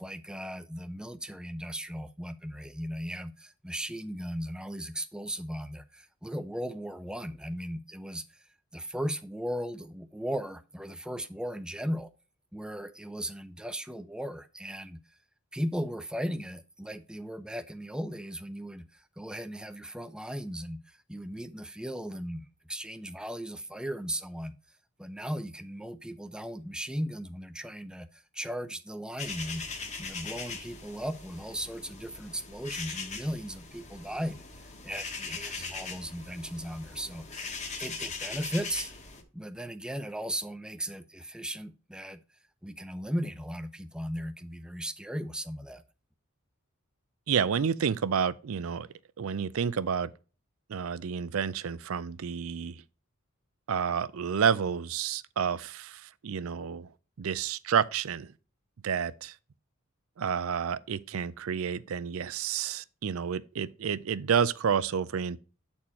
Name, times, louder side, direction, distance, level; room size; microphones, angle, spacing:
voice 1, 0.0-12.1 12.5-15.0 15.5-24.5 25.0-34.4 34.8-37.5 37.8-38.9 39.3-42.2 42.6-45.8, equal, 5° right, 0.5 m, -37 dB
sound 1, 29.2-39.2, left 4 dB, 35° left, 1.2 m, -40 dB
voice 2, 47.3-48.9 49.2-50.1 50.7-52.8 53.7-56.9 57.2-58.3 58.8-59.3 60.2-65.4, right 7 dB, 75° right, 0.4 m, -30 dB
8.5 x 4.3 x 4.3 m
head